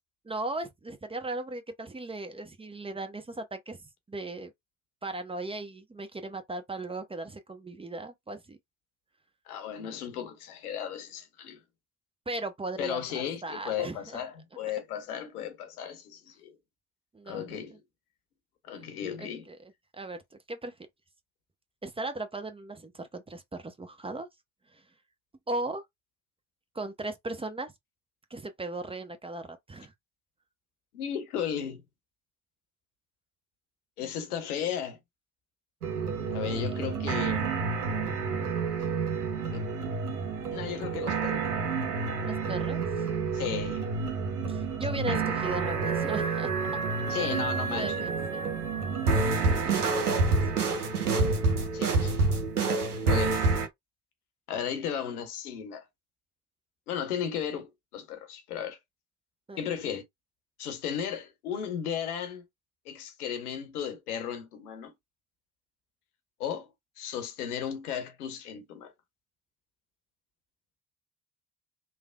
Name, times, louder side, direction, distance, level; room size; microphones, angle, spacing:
voice 1, 0.2-4.5 5.0-8.6 12.3-14.2 17.1-17.6 19.2-19.7 20.0-20.2 20.5-20.7 21.8-24.3 25.5-25.8 26.7-27.7 28.3-29.9 36.5-36.7 42.2-42.8 44.5-46.5 47.1-48.5 49.1-50.4 53.2-53.3 59.5-59.6, right 2 dB, 15° right, 0.6 m, -37 dB
voice 2, 9.5-11.6 12.8-16.5 17.3-17.8 18.6-19.5 30.9-31.8 34.0-35.0 36.3-37.5 39.5-39.7 40.5-41.5 43.3-43.9 45.1-45.2 47.1-48.1 51.7-52.1 53.1-53.6 54.5-55.9 56.9-58.8 59.6-60.0 60.6-62.4 62.9-64.9 66.4-66.7 67.0-68.9, left 8 dB, 80° left, 0.8 m, -35 dB
sound 1, 35.8-53.7, right 4 dB, 90° right, 0.6 m, -28 dB
3.2 x 2.2 x 2.2 m
figure-of-eight pair, 50°, 44 cm